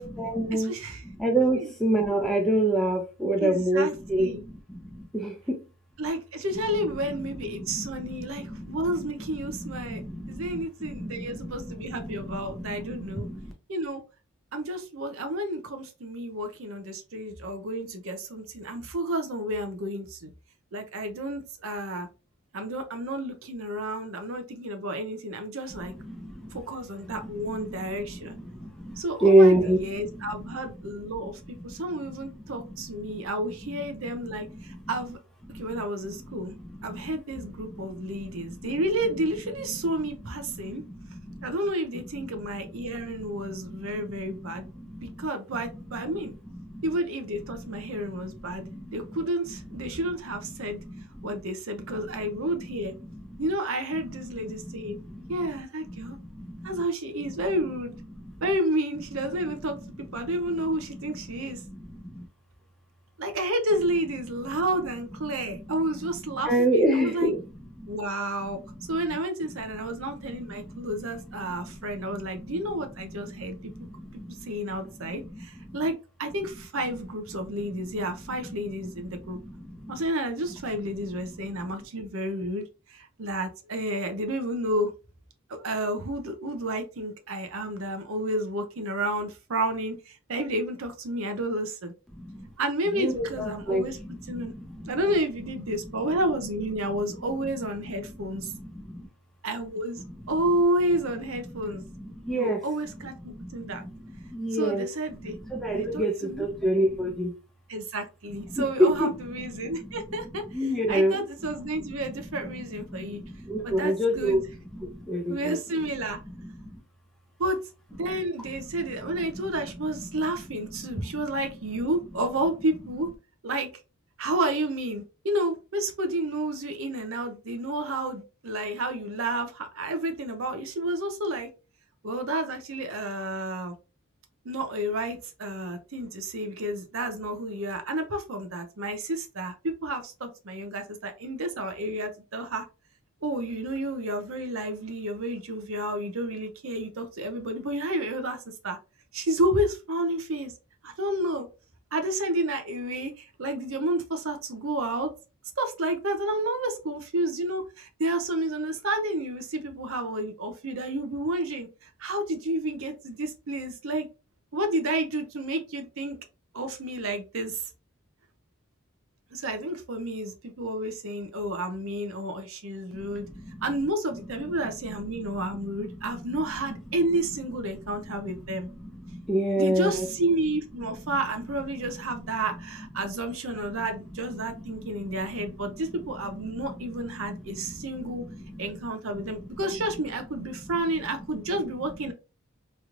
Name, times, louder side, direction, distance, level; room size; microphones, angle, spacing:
voice 1, 0.0-0.7 1.0-5.6 6.7-13.5 25.8-26.6 27.1-30.9 31.2-31.3 31.7-33.9 34.5-34.9 35.5-35.9 36.2-37.1 37.3-38.7 39.7-39.8 40.5-41.5 42.2-42.9 43.2-45.3 45.6-46.8 47.7-48.9 49.8-50.0 50.5-51.3 51.8-52.5 53.0-53.4 54.1-55.5 55.9-56.8 57.3-57.4 58.2-58.3 59.4-59.5 59.8-60.5 60.9-62.3 65.2-65.7 66.0-67.5 67.8-68.0 68.4-68.8 69.6-69.7 70.3-71.0 71.4-75.8 77.4-77.9 78.3-78.5 78.9-80.0 81.0-81.8 92.1-92.5 92.9-95.0 96.0-96.1 96.9-97.0 97.9-99.1 100.0-100.2 101.4-102.6 103.2-104.9 105.2-107.3 108.4-109.1 109.4-109.9 110.2-111.3 111.6-115.6 116.2-116.8 118.0-118.2 118.7-119.4 120.0-120.2 120.7-121.1 172.9-173.6 175.1-176.4 176.7-176.8 178.1-180.1 180.8-180.9 182.1-182.6 183.5-183.9 184.4-185.8 186.5-186.7 187.0-188.9 189.1-189.6 191.5-191.6, right 1 dB, ahead, 0.6 m, -31 dB
voice 2, 0.5-1.0 1.4-1.7 3.4-4.4 6.0-10.0 10.3-13.3 13.7-14.0 14.5-20.3 20.7-22.1 22.5-25.9 26.5-28.4 29.0-35.2 35.5-36.5 36.8-40.8 41.4-44.6 45.0-46.3 46.8-48.6 48.9-50.8 51.2-52.9 53.4-55.0 55.3-56.2 56.6-57.9 58.4-59.8 60.1-61.6 63.2-67.3 67.9-68.6 68.9-73.6 74.4-79.4 79.9-84.9 85.5-91.9 92.6-94.0 94.3-94.5 94.8-98.5 99.4-101.8 102.3-103.9 104.5-105.4 105.7-106.5 107.7-110.4 110.9-113.2 113.6-114.4 115.3-116.2 117.4-117.6 118.0-123.1 123.4-123.7 124.2-131.5 132.0-133.8 134.4-142.7 143.2-148.4 148.6-148.8 149.1-150.5 150.8-151.5 151.9-155.1 155.6-164.1 164.5-166.2 166.5-167.7 169.3-173.3 173.6-178.7 179.6-188.2 188.6-192.1, right 1 dB, 80° right, 0.7 m, -30 dB
3.2 x 3.0 x 2.4 m
head